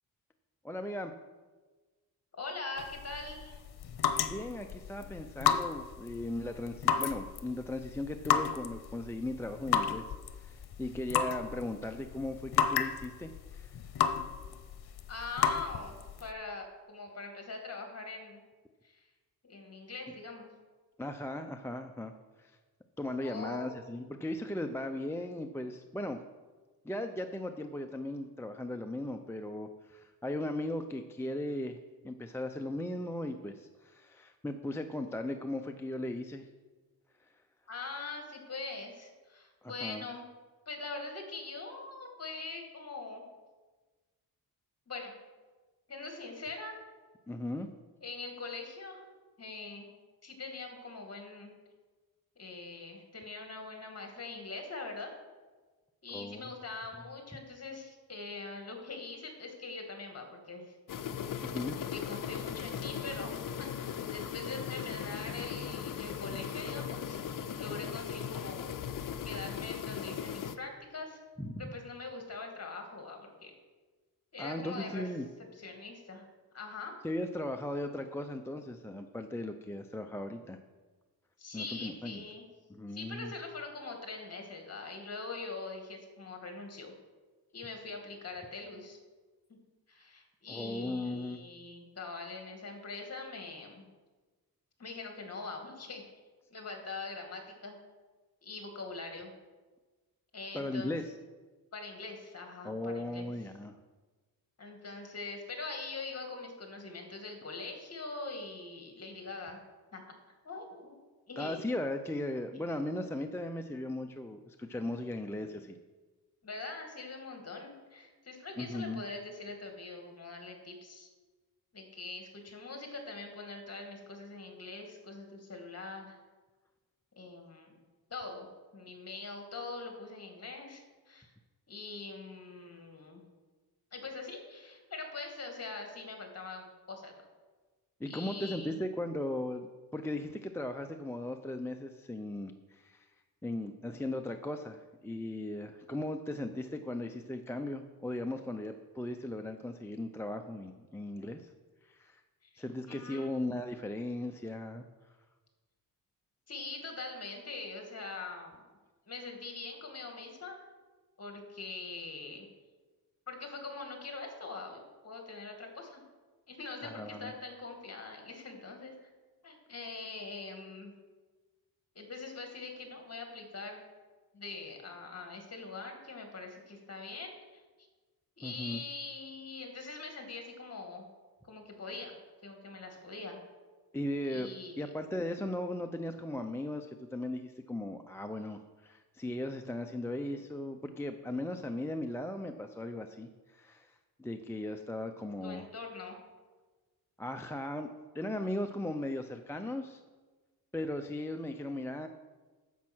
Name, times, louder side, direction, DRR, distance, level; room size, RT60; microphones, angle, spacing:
voice 1, 0.6-1.1 4.2-10.0 10.4-13.8 21.0-22.1 22.4-22.6 23.0-26.2 26.8-31.8 32.0-36.5 39.6-40.0 47.3-47.7 56.1-56.4 61.4-61.8 71.4-71.7 74.4-75.3 77.0-80.6 81.5-82.2 82.7-83.3 90.5-91.4 100.5-101.0 102.6-103.8 111.4-115.8 118.6-119.0 138.0-143.1 143.4-151.5 151.8-152.2 152.6-154.8 166.8-167.3 178.4-178.8 183.9-184.5 184.8-195.7 197.2-197.9 198.1-200.0 200.7-202.1, left 1 dB, 5° left, 5 dB, 0.5 m, -37 dB
voice 2, 2.4-3.6 15.1-18.4 18.8-19.1 19.4-20.5 23.2-23.7 37.7-40.2 40.7-43.2 44.9-45.2 45.9-46.8 48.0-49.0 49.4-49.9 50.2-51.5 52.4-55.1 56.0-60.8 61.7-67.2 67.5-68.7 69.2-71.2 71.6-73.5 74.3-75.1 75.5-76.3 76.5-76.9 81.4-82.5 82.9-86.9 87.5-89.0 89.9-93.9 94.8-96.0 96.5-97.8 98.4-99.4 100.3-101.0 101.7-103.3 104.6-109.6 109.9-110.0 110.4-111.0 111.3-111.6 116.4-121.1 121.7-126.2 127.2-127.8 128.1-128.5 128.7-131.3 131.7-133.2 133.9-137.1 138.1-138.8 152.4-153.3 156.5-158.6 159.1-160.6 161.2-162.5 163.3-166.0 166.5-168.9 169.4-170.9 172.0-173.8 174.3-177.6 178.4-181.1 181.5-182.1 182.4-183.4 184.2-184.9 195.4-196.2, left 3 dB, 40° left, 3 dB, 2.3 m, -43 dB
sound 1, 2.8-16.3, left 8 dB, 90° left, 0.8 m, -33 dB
sound 2, 60.9-70.6, left 8 dB, 60° left, 0.6 m, -38 dB
10.0 x 7.4 x 6.2 m, 1.3 s
wide cardioid pair, 115°, 37 cm